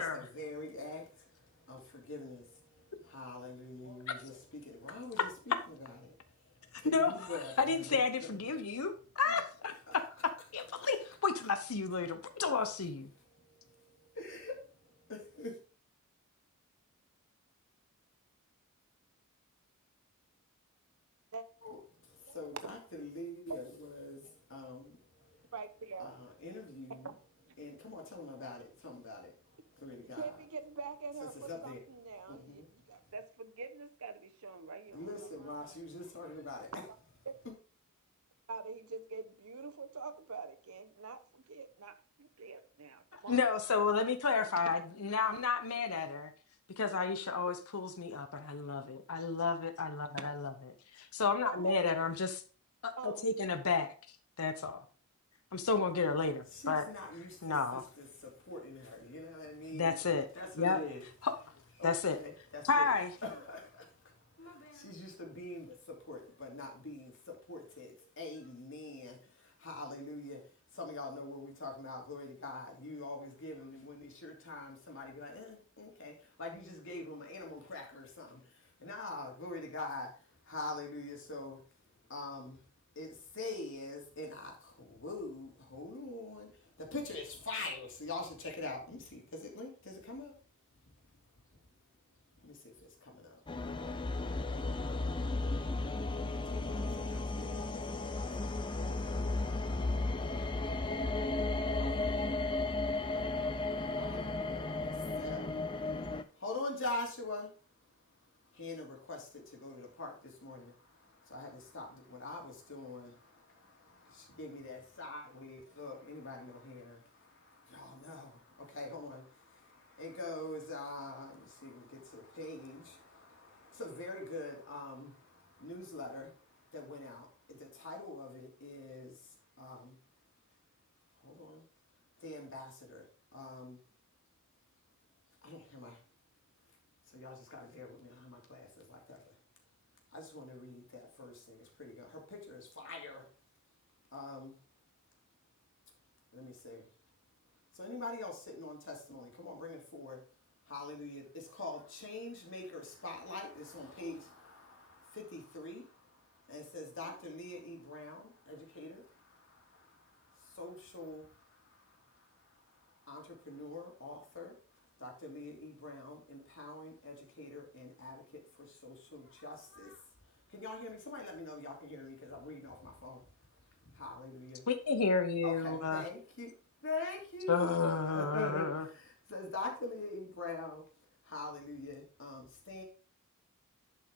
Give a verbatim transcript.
The very act of forgiveness. Hallelujah. You were just speaking. Why were you speaking about it? No, I didn't say I didn't forgive you. I can't believe. Wait till I see you later. Wait till I see you. So Doctor Lydia was um, right there. Uh, interviewed, and come on, tell them about it. Tell them about it. Glory to God. Let me get back at her for something now. Mm-hmm. That's forgiveness got to be shown right here. Listen, Ma, she was just talking about it. He just gave beautiful talk about it. Can't not forget, not forget now. No, so let me clarify. Now I'm not mad at her because Aisha always pulls me up, and I love it. I love it. I love it. I love it. So I'm not mad at her. I'm just uh, taken aback. That's all. I'm still gonna get her later. She's but not used to no. sisters supporting her. You know what I mean? That's it. That's what yep. it is. That's okay. it. That's Hi. She's used to being supported, but not being supported. Amen. Hallelujah. Some of y'all know what we're talking about. Glory to God. You always give them, when it's your time, somebody be like, eh, okay. Like you just gave them an animal cracker or something. Nah, glory to God. Hallelujah. So um, it says, and I quote, hold on. The picture is fire, so y'all should check it out. Let me see. Does it link? Does it come up? Let me see if it's coming up. Hold on, Joshua. Hannah requested to go to the park this morning, so I had to stop what I was doing. She gave me that sideways look. Anybody know Hannah? Y'all know. Okay, hold on. It goes, uh, let's see if we get to the page. It's a very good um, newsletter that went out. The title of it is, um, hold on, The Ambassador. Um, I don't have my, so y'all just gotta bear with me. I don't have my glasses like that. I just want to read that first thing. It's pretty good. Her picture is fire. Um, let me see. So anybody else sitting on testimony, come on, bring it forward. Hallelujah. It's called Change Maker Spotlight. It's on page fifty-three. And it says Doctor Leah E. Brown, educator, social entrepreneur, author. Doctor Leah E. Brown, empowering educator and advocate for social justice. Can y'all hear me? Somebody let me know y'all can hear me because I'm reading off my phone. Hallelujah. We can hear you. Okay, thank you. Thank you. Uh, Says Doctor Leah E. Brown, hallelujah, um, stand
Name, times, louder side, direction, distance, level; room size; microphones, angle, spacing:
voice 1, 0.0-8.3 9.3-9.4 9.9-10.1 10.8-10.9 13.3-15.6 21.6-25.5 26.0-27.1 27.6-30.3 31.5-31.8 32.3-32.7 34.9-36.7 37.4-37.5 56.5-60.0 60.3-61.0 61.8-62.9 63.2-70.4 70.7-81.6 82.1-82.7 82.9-90.3 92.4-93.4 93.7-94.2 96.3-100.0 100.7-107.5 108.5-130.0 131.2-131.6 132.2-133.8 135.4-136.0 137.1-139.4 140.1-143.3 144.1-144.5 146.3-146.9 147.7-150.2 150.7-173.3 173.8-174.6 175.4-176.5 176.8-177.7 178.1-180.8 181.2-182.8, left 2 dB, 60° left, 2.9 m, -45 dB
voice 2, 6.7-13.1 43.1-46.3 46.8-50.5 50.9-52.4 52.8-53.9 54.4-54.8 55.5-56.9 57.4-57.8 59.7-60.3 60.6-60.8 61.2-61.3 61.8-62.2 62.6-63.1 174.7-176.0 177.5-178.8, left 5 dB, 85° left, 0.9 m, -32 dB
voice 3, 25.5-26.1 30.0-35.9 37.3-37.4 38.5-43.4 51.4-51.7 53.0-53.3, right 4 dB, 90° right, 1.1 m, -45 dB
sound 1, 93.5-106.2, left 2 dB, 20° left, 0.7 m, -34 dB
11.0 x 5.5 x 3.6 m
head